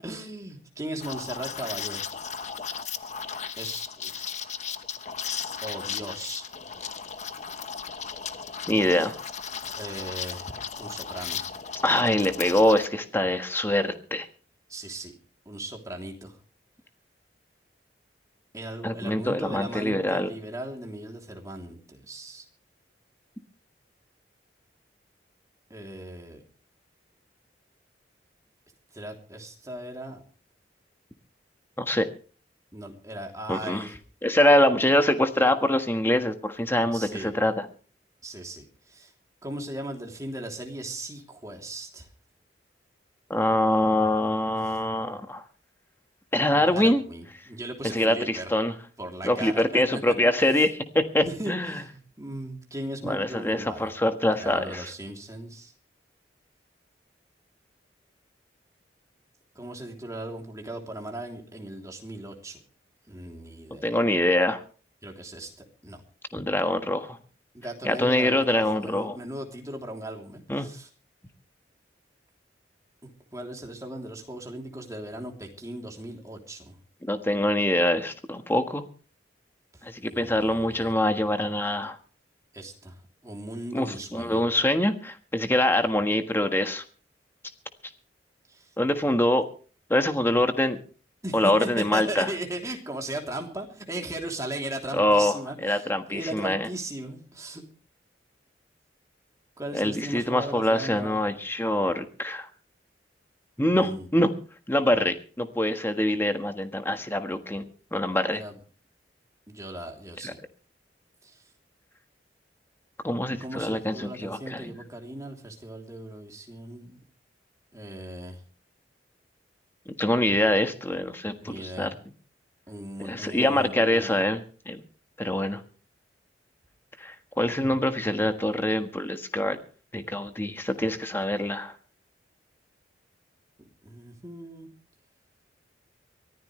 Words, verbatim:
¿Quién es Montserrat Caballé? Es... Oh, Dios. Ni idea. Eh, un soprano. Ay, le pegó, es que está de suerte. Sí, sí, un sopranito. El, el argumento del amante, amante liberal. liberal de Miguel de Cervantes. Eh, esta era... No sé. No, era... Ay. Uh-huh. Esa era la muchacha secuestrada por los ingleses. Por fin sabemos sí. de qué se trata. Sí, sí. ¿Cómo se llama el delfín de la serie Sequest? Uh... ¿Era Darwin? Darwin. Yo le puse Pensé que era Tristón. No, Flipper tiene su propia serie. ¿Quién es? Bueno, esa, esa por suerte la sabes. Los Simpsons. ¿Cómo se titula el álbum publicado por Amaral en, en el dos mil ocho? Ni no tengo ni idea. Creo que es este. No. El dragón rojo. Gato, Gato negro, negro, dragón rojo. Menudo título para un álbum, ¿eh? ¿Mm? ¿Cuál es el eslogan de los Juegos Olímpicos de Verano Pekín dos mil ocho? No tengo ni idea de esto tampoco. Así que pensarlo mucho no me va a llevar a nada. Esta. Un mundo un, sueño. un sueño. Pensé que era armonía y progreso. ¿Dónde fundó, dónde se fundó el orden o la orden de Malta? Como sea trampa. En Jerusalén era trampísima. Oh, era trampísima, era trampísima. eh. ¿Cuál es el, el distrito más poblado de Nueva York? No, no, la embarré. No puede ser, debí leer más lentamente. Ah, sí, era Brooklyn. No la embarré. Yo la, yo sí. ¿Cómo se titula la canción que lleva Karina al Festival de Eurovisión? Eh... No tengo ni idea de esto, eh. no sé por usar. Iba a marcar esa, eh. eh. Pero bueno. ¿Cuál es el nombre oficial de la torre Bolesgard de Gaudí? Esta tienes que saberla.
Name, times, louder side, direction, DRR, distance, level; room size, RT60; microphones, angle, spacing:
voice 1, 0.0-2.0 3.6-4.6 5.6-6.5 9.0-9.1 9.8-10.5 10.8-11.5 14.7-15.1 15.4-16.4 18.5-22.4 25.7-26.4 28.9-30.2 32.7-34.0 34.7-34.8 36.9-37.3 38.2-39.1 39.4-42.1 44.6-44.8 46.6-48.5 49.0-50.3 51.2-53.9 54.3-55.7 59.5-62.6 63.1-64.0 65.0-65.5 65.8-66.0 67.5-70.9 73.3-76.8 79.7-79.8 80.1-80.9 82.5-83.0 83.2-84.4 88.5-88.7 91.2-97.6 99.6-101.3 103.7-104.1 106.9-107.0 108.3-108.6 109.5-110.4 111.2-111.4 113.4-117.0 117.7-118.4 121.4-122.0 122.7-124.2 133.8-134.7, right 1 dB, 20° right, 2 dB, 3.2 m, -38 dB
Liquid, 1.0-12.9, left 7 dB, 40° left, 1.0 m, -36 dB
voice 2, 8.7-9.2 11.8-14.3 18.8-20.3 31.8-32.1 33.5-33.8 34.2-37.6 43.3-45.4 46.3-47.0 47.9-48.7 49.2-50.7 50.9-51.8 53.0-54.9 63.8-64.6 66.3-67.2 67.8-69.2 70.5-70.7 77.1-78.8 79.8-82.0 83.7-86.8 88.8-89.5 89.9-90.8 91.3-92.3 94.9-95.4 95.6-96.7 99.7-102.5 103.6-104.3 104.7-107.6 107.9-108.4 110.2-110.3 113.0-114.7 120.0-121.9 123.0-124.8 125.2-125.6 127.0-129.6 129.9-131.7, left 1 dB, 15° left, 7 dB, 1.5 m, -24 dB
23.5 x 15.0 x 3.3 m, 0.39 s
head